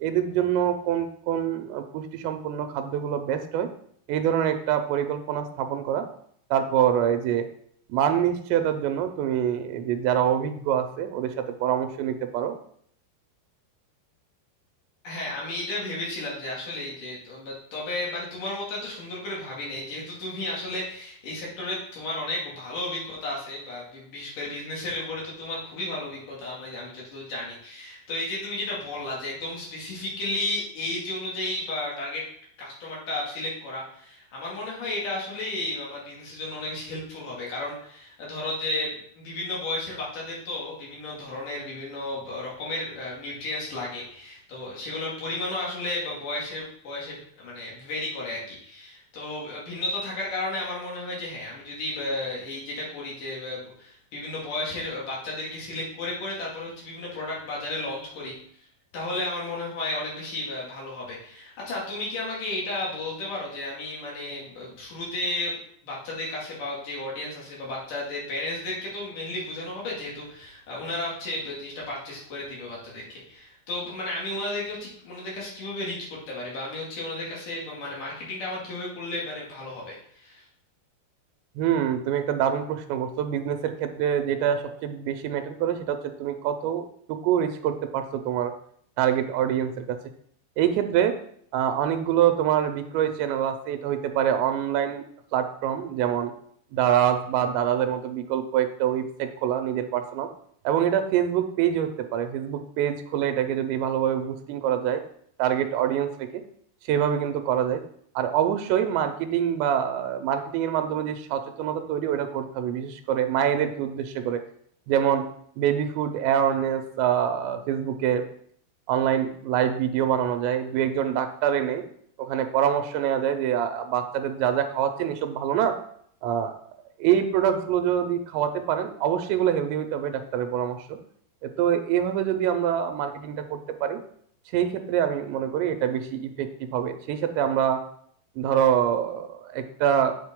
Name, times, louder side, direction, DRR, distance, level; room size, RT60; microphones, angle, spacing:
voice 1, 0.0-3.7 4.1-6.1 6.5-7.5 7.9-12.5 81.6-88.5 89.0-90.0 90.6-91.1 91.5-95.0 95.3-96.3 96.7-100.3 100.6-105.0 105.4-106.4 106.9-107.8 108.2-114.4 114.9-115.3 115.6-118.2 118.9-121.8 122.2-125.7 126.2-126.5 127.0-131.0 131.4-134.0 134.5-137.8 138.4-140.1, right 9 dB, 90° right, 7 dB, 3.0 m, -25 dB
voice 2, 15.0-32.2 32.6-58.4 58.9-65.5 65.8-80.5, left 2 dB, 50° left, -4 dB, 3.6 m, -33 dB
7.9 x 6.6 x 3.7 m, 0.64 s
omnidirectional pair, 5.0 m